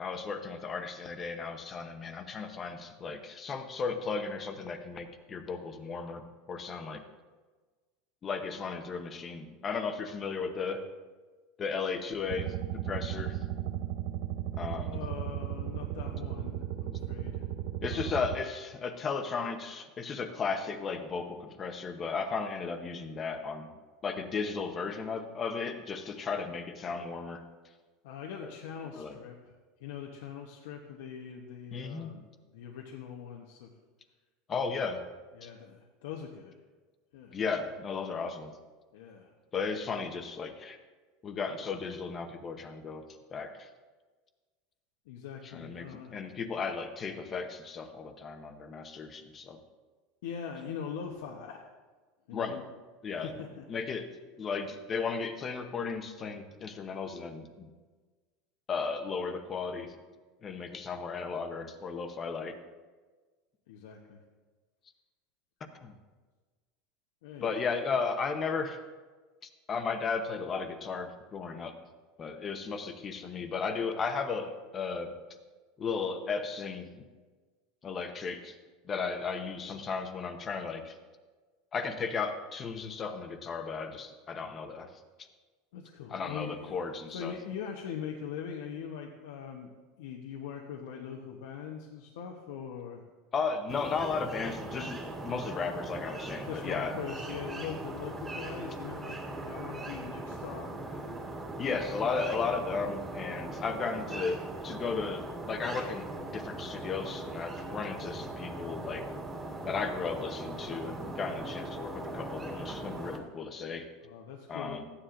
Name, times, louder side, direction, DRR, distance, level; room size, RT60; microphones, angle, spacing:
voice 1, 0.0-7.0 8.2-10.8 11.6-13.4 14.6-15.0 17.8-23.7 24.0-27.4 28.4-28.5 28.9-29.2 31.7-32.1 34.5-35.0 35.4-35.5 37.3-38.5 39.5-40.8 41.2-43.0 43.3-43.7 45.4-49.6 52.3-52.6 53.0-53.3 53.7-54.1 54.4-57.7 58.7-59.9 60.4-62.6 65.7-65.9 67.4-68.8 69.7-71.7 72.2-75.1 75.8-77.0 77.8-78.6 78.8-81.0 81.7-84.9 86.1-87.3 93.3-97.0 101.6-109.1 109.6-113.9 114.5-114.9, left 5 dB, 25° left, 7 dB, 0.8 m, -35 dB
sound 1, 12.3-18.4, right 11 dB, 75° right, 0.7 m, -35 dB
voice 2, 14.9-17.5 17.8-18.2 28.0-29.5 29.8-32.2 32.5-33.7 34.5-34.7 35.3-36.5 37.1-37.4 38.9-39.3 45.1-46.2 50.2-51.6 52.3-52.6 53.1-53.8 63.7-64.2 67.2-67.5 85.7-86.8 87.1-89.7 90.0-93.0 96.4-101.2 114.0-114.8, left 7 dB, 85° left, 0 dB, 0.9 m, -42 dB
sound 2, 93.7-113.2, right 2 dB, 15° right, 2.5 m, -40 dB
14.0 x 9.9 x 2.6 m, 1.4 s
supercardioid pair, 145°, 0 cm